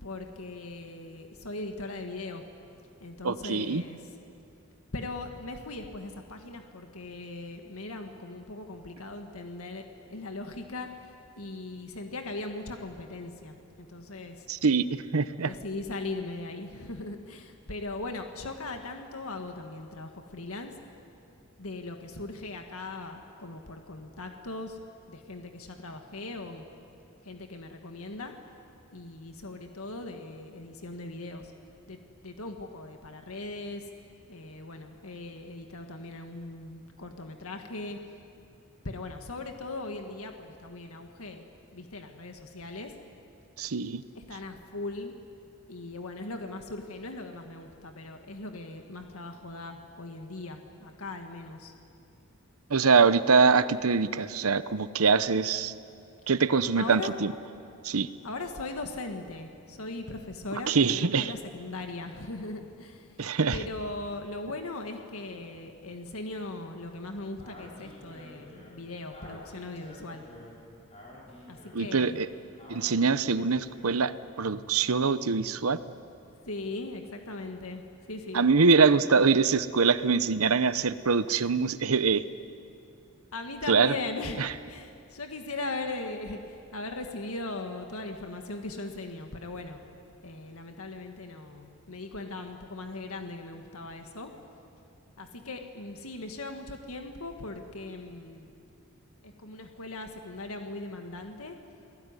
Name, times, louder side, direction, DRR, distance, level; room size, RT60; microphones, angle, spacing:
voice 1, 0.0-2.4 3.0-4.2 4.9-14.5 15.4-20.8 21.6-24.8 25.1-26.7 27.2-28.4 28.9-31.5 31.9-33.8 34.3-38.0 38.8-41.4 41.7-42.9 44.1-45.1 45.7-51.7 56.7-57.1 58.2-63.2 63.5-70.2 71.5-72.2 76.4-78.4 80.8-80.9 81.3-81.5 83.3-89.8 90.2-94.3 95.2-98.5 99.2-101.6, left 2 dB, 80° left, 4 dB, 1.9 m, -39 dB
voice 2, 3.2-3.8 14.5-15.5 43.6-44.0 52.7-55.7 56.3-57.3 57.8-58.1 60.7-61.3 63.2-63.6 71.7-72.3 72.7-75.8 78.3-82.2 83.7-83.9 84.4-84.5, right 5 dB, 80° right, 14 dB, 0.9 m, -24 dB
Speech, 67.4-74.1, left 1 dB, 30° left, 6.1 m, -49 dB
29.0 x 20.0 x 9.8 m, 2.5 s
head